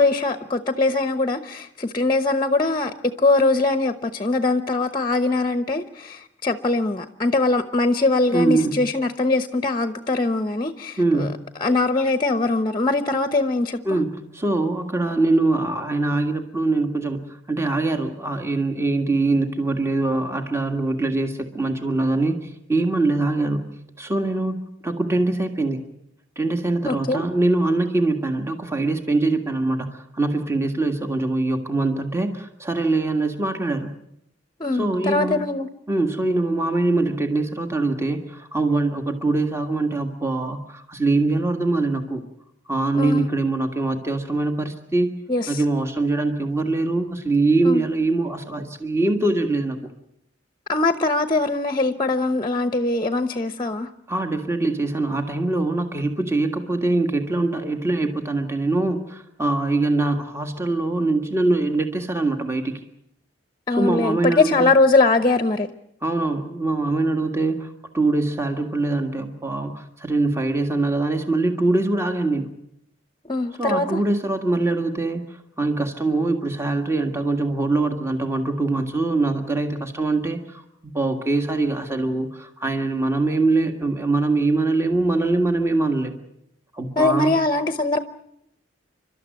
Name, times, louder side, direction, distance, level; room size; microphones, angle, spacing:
voice 1, 0.0-11.3 11.6-14.0 26.8-27.2 34.6-35.7 42.9-43.3 45.3-45.6 47.6-47.8 50.7-53.9 63.7-65.7 73.2-73.9 87.0-88.0, left 3 dB, 25° left, 1.0 m, -22 dB
voice 2, 8.3-8.8 11.0-11.3 13.9-23.6 24.0-25.8 26.4-33.9 34.8-35.4 35.9-42.2 42.7-45.1 45.5-49.8 54.1-62.7 63.7-64.7 66.0-72.5 73.6-75.2 75.6-86.2 86.7-87.4, right 2 dB, 15° right, 1.7 m, -23 dB
29.5 x 13.0 x 9.3 m
head